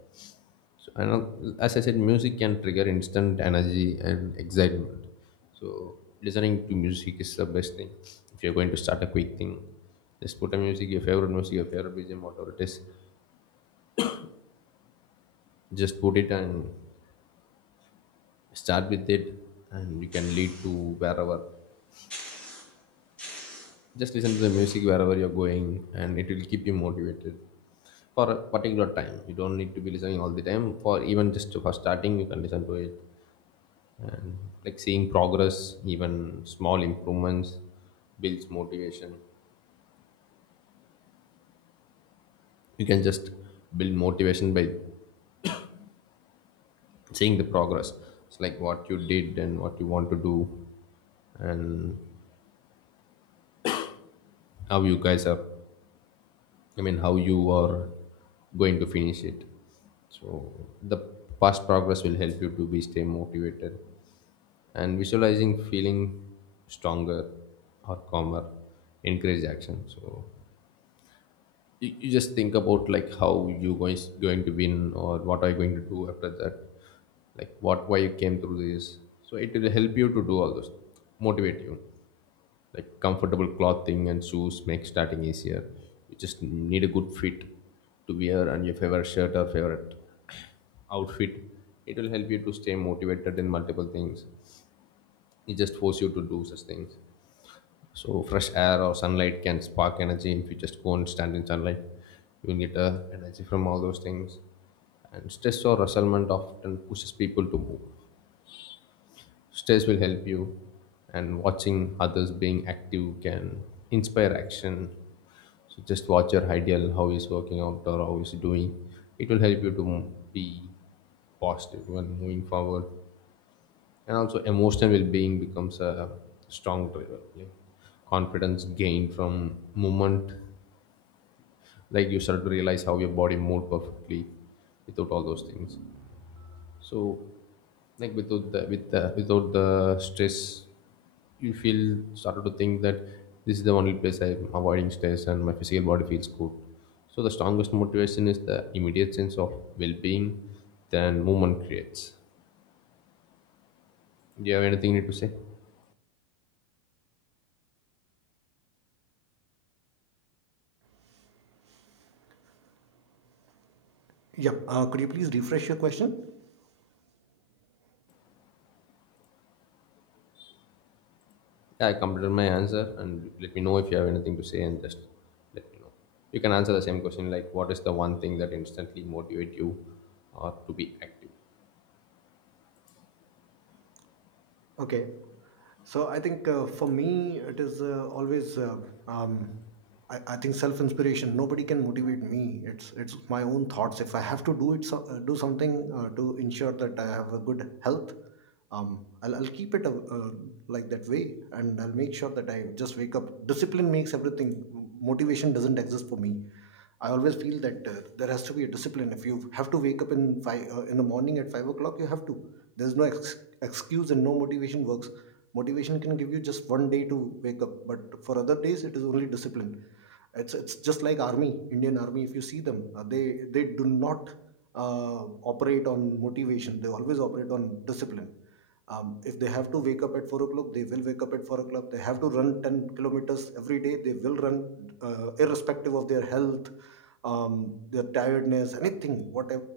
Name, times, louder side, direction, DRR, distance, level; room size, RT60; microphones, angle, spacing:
voice 1, 1.0-5.0 5.6-5.9 6.2-9.6 10.2-12.8 14.0-14.3 15.7-16.7 18.5-19.3 19.7-21.4 22.0-22.1 23.9-27.4 28.2-32.9 34.0-34.4 34.6-37.5 38.2-39.2 42.8-43.2 43.7-44.8 45.4-45.8 47.1-47.9 48.4-50.5 51.4-52.0 53.6-54.0 54.7-55.4 56.8-57.9 58.5-59.3 60.2-61.0 61.4-63.8 64.7-66.1 66.8-67.3 67.8-68.4 69.0-70.2 71.8-76.5 77.4-79.0 79.3-80.7 81.2-81.8 82.7-85.6 86.2-87.3 88.1-89.8 90.3-90.5 90.9-91.3 91.9-94.1 95.5-96.9 97.4-97.6 98.0-101.8 102.1-102.2 102.4-104.3 105.1-107.8 108.5-108.8 109.5-110.5 111.1-113.6 113.9-114.9 115.9-118.7 119.2-120.7 121.4-122.8 124.1-126.1 126.5-127.5 128.1-130.2 131.9-134.2 135.0-135.7 136.8-137.2 138.0-140.6 141.4-143.0 143.5-146.5 147.2-150.3 150.9-152.1 154.4-155.3 170.4-170.5 171.8-174.9 175.5-175.6 176.3-179.8 180.3-180.9, left 10 dB, 30° left, 14 dB, 0.4 m, -27 dB
sound 1, 20.1-20.8 21.3-21.4 22.1-22.8 23.2-23.8 24.2-24.9, left 1 dB, 5° left, 1.7 m, -43 dB
sound 2, 135.1-136.9, right 3 dB, 55° right, 0.9 m, -47 dB
voice 2, 164.3-166.1 184.8-185.1 185.9-189.5 190.1-198.0 198.7-206.4 206.7-212.4 212.8-213.4 213.6-215.1 215.5-219.7 220.1-224.2 224.7-228.3 228.9-239.6, right 6 dB, 75° right, 13 dB, 0.5 m, -29 dB
5.0 x 4.4 x 5.3 m, 0.78 s
figure-of-eight pair, 90°, 15 cm